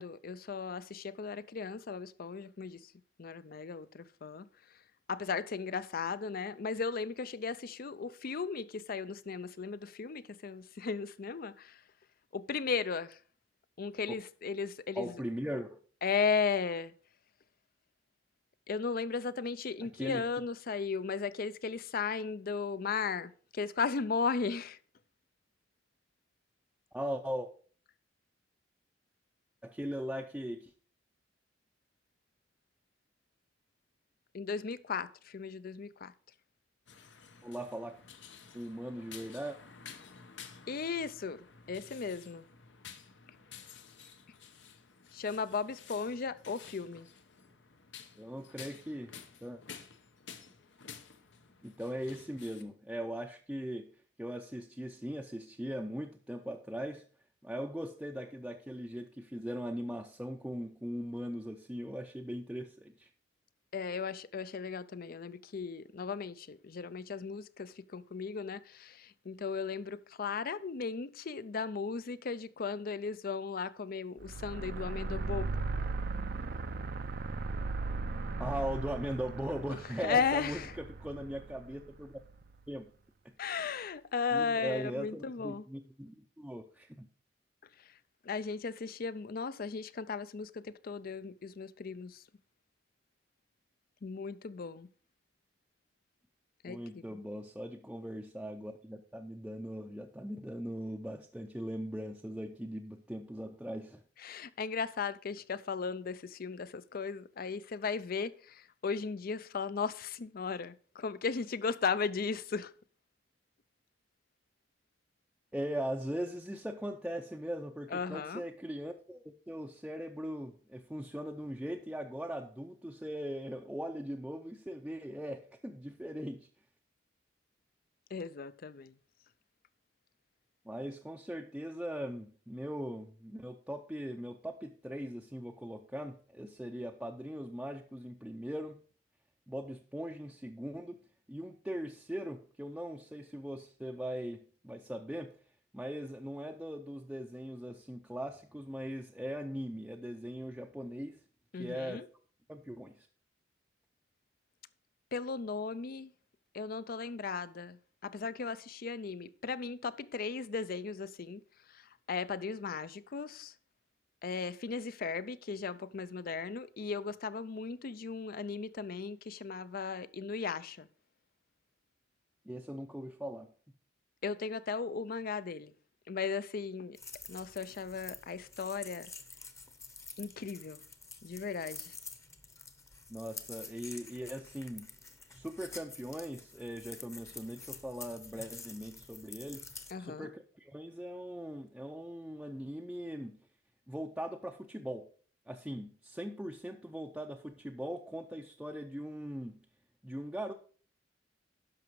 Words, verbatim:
Eu só assistia quando eu era criança, Bob Esponja, como eu disse, não era mega ultra fã. Apesar de ser engraçado, né? Mas eu lembro que eu cheguei a assistir o filme que saiu no cinema. Você lembra do filme que saiu no cinema? O primeiro. Um que eles... eles, eles... O primeiro? É... Eu não lembro exatamente em Aquele... que ano saiu, mas é aqueles que eles saem do mar, que eles quase morrem. Oh, oh. Aquele lá que... Em dois mil e quatro, filme de dois mil e quatro. Vou lá falar com um humano de verdade? Isso, esse mesmo. Chama Bob Esponja, o filme. Eu não creio que... Então é esse mesmo. É, eu acho que eu assisti, sim, assisti há muito tempo atrás, mas eu gostei daqui, daquele jeito que fizeram a animação com, com humanos assim, eu achei bem interessante. É, eu, ach, eu achei legal também. Eu lembro que, novamente, geralmente as músicas ficam comigo, né? Então eu lembro claramente da música de quando eles vão lá comer o sundae do amêndoa bobo. Ah, o do amêndoa bobo. É. Essa música ficou na minha cabeça por muito tempo. Ah, é, é muito bom. Muito... A gente assistia... Nossa, a gente cantava essa música o tempo todo, eu e os meus primos. Muito bom. É Muito incrível. bom, só de conversar agora já tá me dando, já tá me dando bastante lembranças aqui de tempos atrás. É engraçado que a gente fica falando desses filmes, dessas coisas, aí você vai ver, hoje em dia você fala, nossa senhora, como que a gente gostava disso? É, às vezes isso acontece mesmo, porque quando Aham. você é criança, o seu cérebro eh, funciona de um jeito e agora adulto você olha de novo e você vê, é, diferente. Exatamente. Mas com certeza meu, meu top, meu top três assim vou colocar, eh, seria Padrinhos Mágicos em primeiro, Bob Esponja em segundo e um terceiro que eu não sei se você vai, vai saber, mas não é do- dos desenhos assim clássicos, mas é anime, é desenho japonês que é Uhum. Campeões. Pelo nome, eu não tô lembrada. Apesar que eu assisti anime. Pra mim, top três desenhos, assim, é Padrinhos Mágicos, é Phineas e Ferb, que já é um pouco mais moderno, e eu gostava muito de um anime também que chamava Inuyasha. E esse eu nunca ouvi falar. Eu tenho até o, o mangá dele. Mas assim, nossa, eu achava a história incrível, de verdade. Nossa, e, e assim, Super Campeões, eh, já que eu mencionei, deixa eu falar brevemente sobre ele. Aham. Super Campeões é um, é um anime voltado para futebol. Assim, cem por cento voltado a futebol, conta a história de um, de um garoto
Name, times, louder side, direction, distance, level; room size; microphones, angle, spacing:
voice 1, 0.0-2.9 3.2-4.5 5.1-11.8 12.3-13.2 13.8-15.1 16.0-16.9 18.7-24.8 34.3-36.1 40.7-42.4 45.1-47.1 63.7-75.6 79.7-80.7 83.4-85.6 88.2-92.2 94.0-94.9 96.6-97.0 104.2-112.7 117.9-118.4 128.1-128.9 151.5-152.1 155.1-156.1 156.5-161.4 161.7-161.8 162.1-163.5 164.2-170.9 174.2-175.7 176.1-177.0 177.3-179.1 180.2-180.8 181.2-181.9 189.9-190.3, left 5 dB, 50° left, 0.5 m, -36 dB
voice 2, 15.0-15.8 19.8-20.2 26.9-27.5 29.6-30.7 37.4-38.0 38.5-39.6 48.2-49.1 49.4-49.6 51.6-53.9 54.2-57.0 57.4-63.1 78.4-82.2 82.7-82.9 83.2-83.3 84.3-87.1 96.7-104.0 115.5-126.5 130.7-138.8 139.5-141.0 141.3-145.4 145.7-151.2 151.6-152.0 152.5-153.1 172.5-173.5 183.1-184.9 185.3-193.4 193.9-195.1 195.5-199.6 200.0-200.5, equal, 5° right, 0.5 m, -40 dB
sound 1, 36.9-52.6, left 7 dB, 75° left, 0.9 m, -53 dB
sound 2, 74.2-82.5, right 3 dB, 55° right, 0.5 m, -38 dB
sound 3, 177.0-189.9, left 4 dB, 15° left, 0.9 m, -49 dB
11.0 x 6.1 x 4.6 m
head